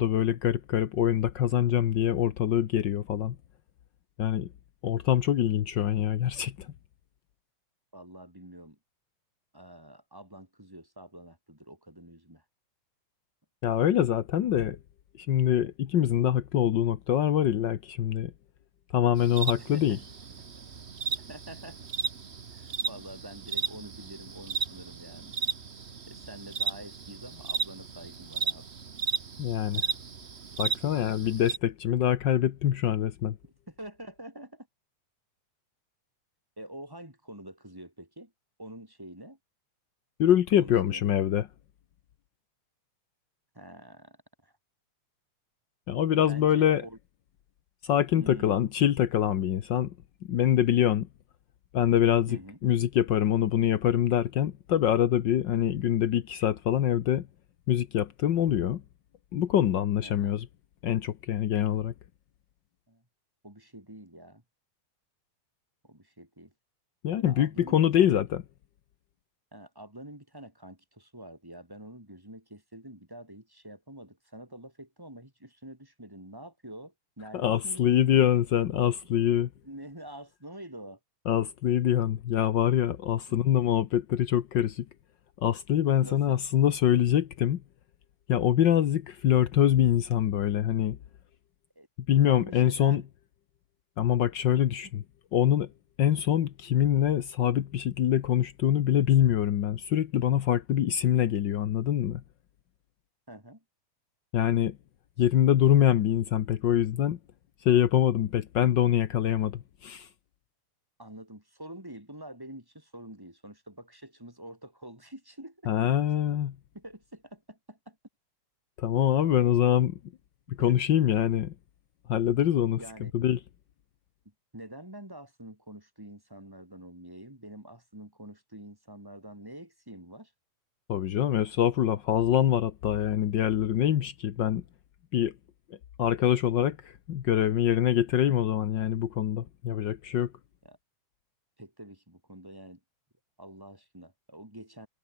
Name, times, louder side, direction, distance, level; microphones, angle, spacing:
voice 1, 0.0-3.3 4.2-4.5 4.8-6.7 13.6-14.8 15.2-18.3 18.9-20.0 29.4-29.8 30.6-33.4 40.2-41.5 45.9-46.8 47.8-49.9 50.3-51.1 51.7-57.3 57.7-58.8 59.3-60.5 60.8-61.9 67.0-68.4 77.3-79.5 81.3-84.8 85.4-87.6 88.3-91.0 92.1-93.0 94.0-95.0 95.3-95.7 96.0-102.2 104.3-104.8 105.2-107.2 107.6-110.1 115.7-116.5 118.8-120.0 120.5-121.5 122.1-122.8 123.1-123.4 130.9-134.6 135.1-135.3 136.0-140.3, left 10 dB, 90° left, 0.9 m, -24 dB
voice 2, 7.9-8.8 9.5-12.4 19.6-20.0 21.2-21.9 22.5-25.4 26.1-28.7 33.7-34.7 36.6-38.3 38.6-39.4 40.6-41.0 43.5-44.5 46.1-47.0 48.2-48.7 52.3-52.6 55.7-55.9 60.0-60.4 62.9-63.0 63.4-64.4 65.8-66.5 67.2-68.2 69.5-78.4 79.6-81.0 83.3-83.4 86.0-86.4 91.8-91.9 92.2-93.1 94.8-94.9 103.3-103.6 111.0-115.7 116.7-118.0 120.6-120.8 122.8-123.1 124.5-130.3 140.6-140.8 141.6-142.8 143.4-144.9, right 1 dB, 5° right, 5.2 m, -46 dB
sound 1, 19.2-31.6, right 5 dB, 50° right, 0.7 m, -35 dB
omnidirectional pair, 3.5 m